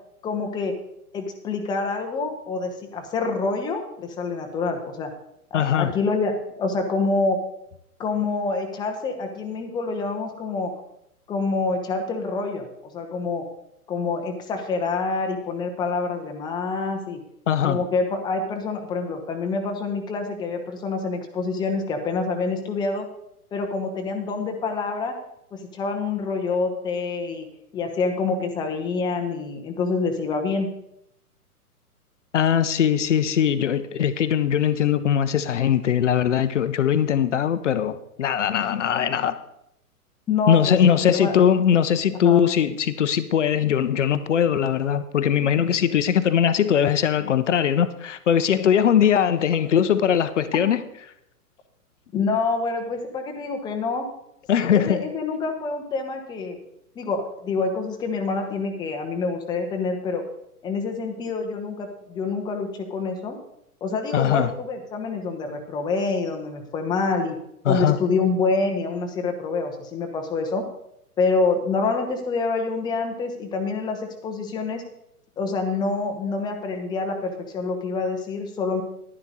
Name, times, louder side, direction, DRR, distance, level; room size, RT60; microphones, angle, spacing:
voice 1, 0.2-0.7 1.1-5.1 5.5-7.4 8.0-10.7 11.3-13.4 13.9-17.2 17.6-23.1 23.5-25.1 25.5-27.5 27.7-30.7 40.3-41.3 42.1-42.5 52.1-54.1 54.5-56.6 57.0-60.2 60.6-63.4 63.8-67.4 67.7-70.6 71.2-74.8 75.4-78.8, left 4 dB, 10° left, 4 dB, 0.8 m, -26 dB
voice 2, 5.5-5.9 17.5-17.8 32.3-39.4 40.5-50.8 54.5-55.0 64.1-64.5 67.7-68.0, left 9 dB, 50° left, 12 dB, 0.7 m, -20 dB
11.0 x 10.5 x 4.0 m, 0.79 s
figure-of-eight pair, 115°, 46 cm